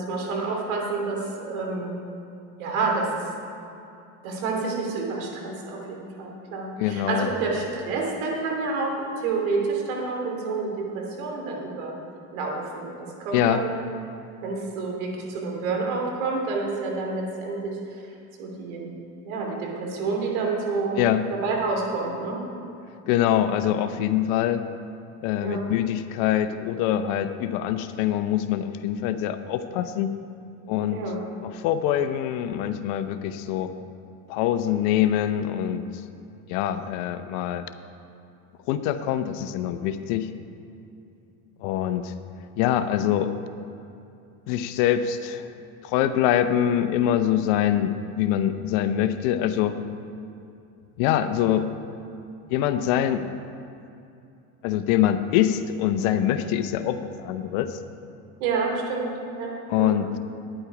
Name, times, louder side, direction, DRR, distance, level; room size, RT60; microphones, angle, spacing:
voice 1, 0.0-1.9 2.6-3.1 4.2-5.8 6.2-8.9 9.2-11.9 12.3-12.9 13.2-13.8 14.4-18.0 18.4-18.9 19.2-21.0 21.3-22.4 25.4-25.7 30.9-31.2 58.4-59.1 59.4-60.0, right 4 dB, 80° right, -1 dB, 3.2 m, -28 dB
voice 2, 6.8-7.3 13.3-13.6 20.9-21.3 23.1-24.7 25.2-30.1 30.7-31.0 31.4-33.7 34.3-35.8 36.5-37.7 38.7-40.3 41.6-42.1 42.6-43.4 44.5-45.5 45.8-49.8 51.0-51.7 52.5-53.3 54.6-57.8 59.7-60.0, left 11 dB, 70° left, 10 dB, 0.8 m, -24 dB
11.5 x 9.9 x 5.0 m, 2.7 s
hypercardioid pair, 90°, 41 cm